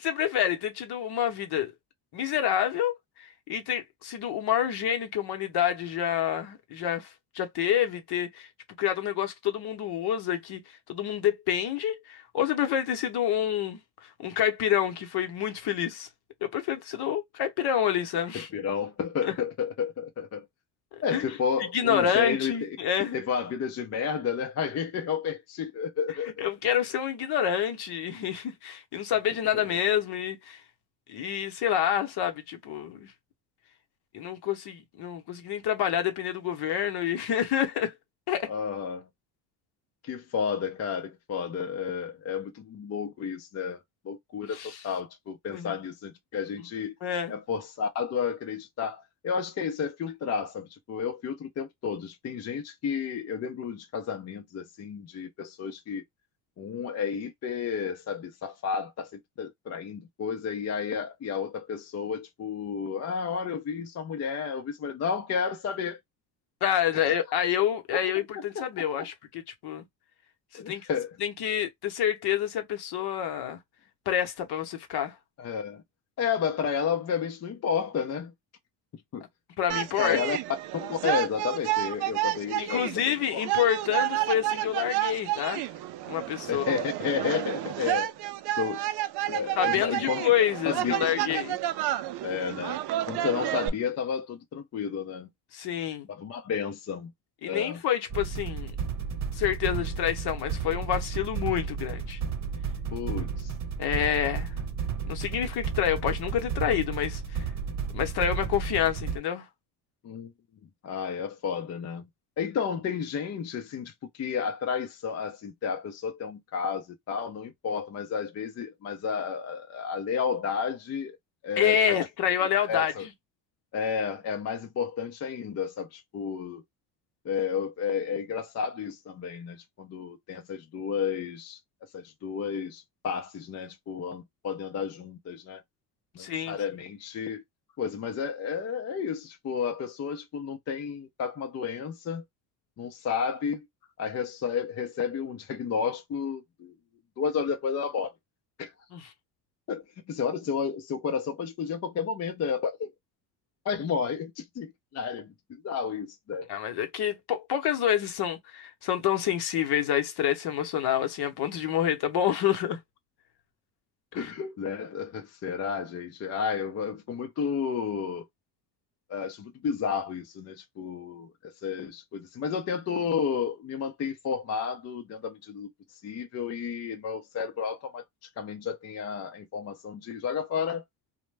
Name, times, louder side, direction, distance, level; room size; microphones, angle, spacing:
voice 1, 0.0-1.7 2.1-3.0 3.5-7.1 7.3-8.5 8.8-10.6 10.9-13.8 14.2-16.1 16.4-18.5 19.2-19.3 20.9-21.2 21.7-23.2 26.4-30.6 31.1-33.1 34.1-37.9 38.3-38.5 44.4-44.8 45.5-45.7 47.0-47.3 66.6-69.8 70.5-70.9 71.2-73.6 74.1-75.1 79.6-80.2 82.6-85.6 86.1-86.6 89.6-91.6 95.5-96.1 97.4-98.7 99.3-102.2 103.8-104.5 105.1-107.4 107.9-109.4 121.6-122.9 136.2-136.6 148.9-149.0 156.5-162.8 164.1-164.3, left 10 dB, 60° left, 0.8 m, -28 dB
voice 2, 18.3-20.4 21.0-22.8 23.1-26.4 29.5-29.7 38.5-39.1 40.0-46.9 47.3-56.0 56.6-66.0 66.9-67.2 68.2-68.3 68.5-68.7 70.5-71.2 75.4-75.8 76.2-78.3 79.1-79.3 80.0-80.4 80.8-83.5 86.5-88.1 88.5-88.8 89.3-90.2 90.7-90.9 91.3-91.4 92.2-92.8 93.1-95.3 96.1-97.1 97.5-97.8 102.9-103.5 110.0-110.3 110.8-112.1 112.4-121.2 121.4-122.0 122.4-123.1 123.7-126.6 127.2-131.6 131.9-135.6 136.1-137.4 137.8-142.2 142.8-143.7 144.0-146.7 147.2-148.1 148.6-148.7 149.7-152.9 153.6-156.5 164.2-168.2 169.1-175.7 176.0-178.0 178.4-180.8, left 6 dB, 35° left, 0.5 m, -32 dB
sound 1, 79.7-93.7, right 15 dB, 60° right, 0.5 m, -30 dB
sound 2, 98.1-109.2, right 6 dB, 40° right, 0.8 m, -33 dB
2.1 x 2.1 x 3.2 m
supercardioid pair, 90°, 45 cm